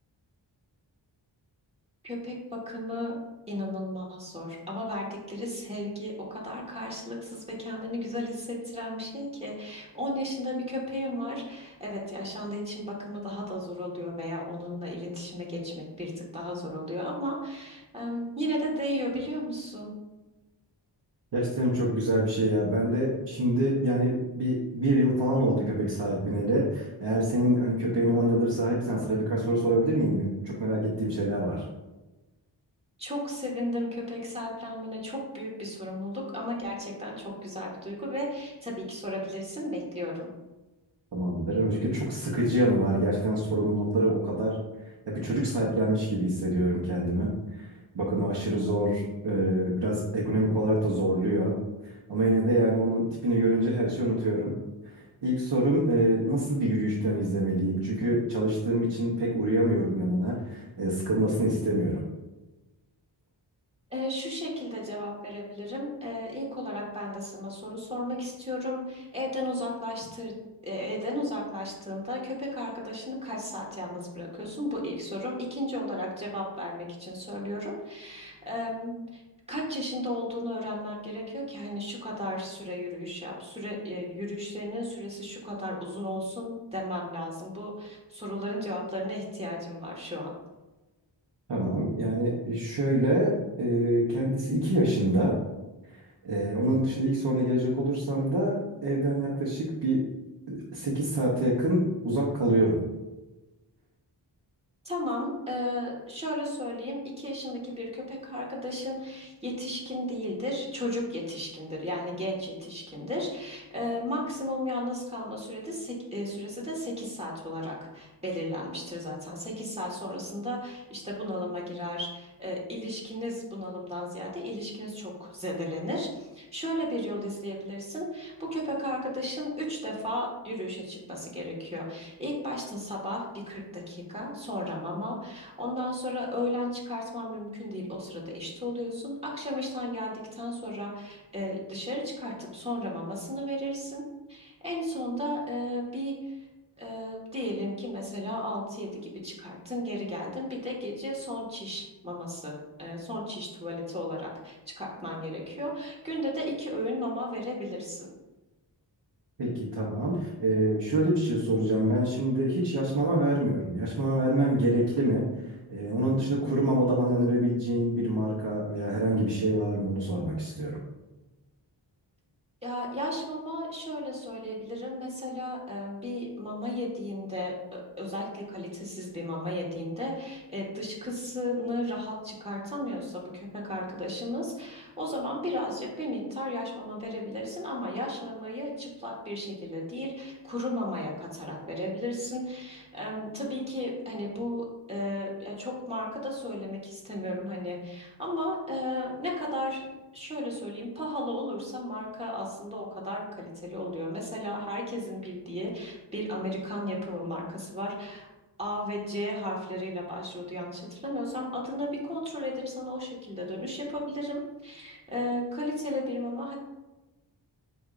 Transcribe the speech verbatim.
Köpek bakımı inanılmaz zor ama verdikleri sevgi o kadar karşılıksız ve kendini güzel hissettiren bir şey ki. on yaşında bir köpeğim var. Evet, yaşlandığı için bakımı daha da zor oluyor veya onunla iletişime geçmek bir tık daha zor oluyor ama em, yine de değiyor biliyor musun? Gerçekten çok güzel bir şey ya. Ben de şimdi yani bir, bir yıl falan oldu köpek sahipleneli. Eğer senin hani köpeğin on yıldır sahipsen sana birkaç soru sorabilir miyim? Çok merak ettiğim şeyler var. Çok sevindim köpek sahiplenmene. Çok büyük bir sorumluluk ama gerçekten çok güzel bir duygu ve tabii ki sorabilirsin. Bekliyorum. Tamamdır. Öncelikle çok sıkıcı yanı var. Gerçekten sorumlulukları o kadar ya bir çocuk sahiplenmiş gibi hissediyorum kendimi. Bakımı aşırı zor, e, biraz ekonomik olarak da zorluyor. Ama yine de yani onun tipini görünce her şeyi unutuyorum. İlk sorum e, nasıl bir yürüyüşten izlemeliyim? Çünkü çalıştığım için pek uğrayamıyorum yanına. E, sıkılmasını istemiyorum. Eee, şu şekilde cevap verebilirim. Eee, ilk olarak ben de sana soru sormak istiyorum. Evden uzaklaştır, eee, evden uzaklaştığında köpek arkadaşını kaç saat yalnız bırakıyorsun? Bu ilk sorum. İkinci olarak cevap vermek için söylüyorum. Em, Kaç yaşında olduğunu öğrenmem gerekiyor ki hani şu kadar süre yürüyüş yap, süre e, yürüyüşlerinin süresi şu kadar uzun olsun demem lazım. Bu soruların cevaplarına ihtiyacım var şu an. Tamam. Yani şöyle e, kendisi iki yaşında. E, onun dışında ilk soruna gelecek olursam da evden yaklaşık bir sekiz saate yakın uzak kalıyorum. Tamam, eee, şöyle söyleyeyim. iki yaşındaki bir köpek arkadaşın yetişkin değildir, çocuk yetişkindir. Yani genç yetişkindir. Eee, maksimum yalnız kalma süresi, sek- e, süresi de sekiz saat olarak belirlenmiştir zaten. sekiz saat sonrasında işte bunalıma girer. Eee, ilişkiniz bunalımdan ziyade ilişkiniz çok zedelenir. Şöyle bir yol izleyebilirsin. Bu köpek arkadaşın üç defa yürüyüşe çıkması gerekiyor. İlk başta sabah bir kırk dakika, sonra mama. Ondan sonra öğlen çıkartman mümkün değil. O sırada işte oluyorsun. Akşam işten geldikten sonra e, dışarı çıkartıp sonra mamasını verirsin. En sonda e, bir e, diyelim ki mesela altı yedi gibi çıkarttın, geri geldin. Bir de gece son çiş maması, e, son çiş tuvaleti olarak çıkartman gerekiyor. Günde de iki öğün mama verebilirsin. Peki tamam. E, şöyle bir şey soracağım. Ben şimdi hiç yaş mama vermiyorum. Yaş mama vermem gerekli mi? E, onun dışında kuru mamada bana önerebileceğin bir marka veya herhangi bir şey var mı? Bunu sormak istiyorum. Ya yaş mama şöyle söyleyebilirim. Mesela e, bir mama yediğinde ö- özellikle kalitesiz bir mama yediğinde e, dışkısını rahat çıkartamıyorsa bu köpek arkadaşımız o zaman birazcık bir miktar yaş mama verebilirsin ama yaş mamayı çıplak bir şekilde değil kuru mamaya katarak verebilirsin. E, tabii ki hani bu e, ya çok marka da söylemek istemiyorum hani ama e, ne kadar şöyle söyleyeyim, pahalı olursa marka aslında o kadar kaliteli oluyor. Mesela herkesin bildiği bir Amerikan yapımı markası var. A ve C harfleriyle başlıyordu yanlış hatırlamıyorsam. Adına bir kontrol edip sana o şekilde dönüş yapabilirim. Ee, kaliteli bir mama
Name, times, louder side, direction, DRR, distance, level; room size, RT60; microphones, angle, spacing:
voice 1, 2.0-3.2 3.5-19.9 33.0-40.3 63.9-70.3 70.6-79.2 79.5-90.3 104.8-144.0 144.3-146.4 146.8-158.1 172.6-199.8 200.1-208.3 208.6-216.6, left 1 dB, 15° right, -3 dB, 1.5 m, -34 dB
voice 2, 21.3-31.6 41.1-44.6 45.1-51.6 51.8-54.5 54.8-62.0 91.5-95.4 95.9-96.0 96.2-100.0 100.5-102.8 159.4-170.8, right 1 dB, 65° right, -4 dB, 1.0 m, -26 dB
7.8 x 2.7 x 2.5 m, 1.1 s
wide cardioid pair, 70°, 45 cm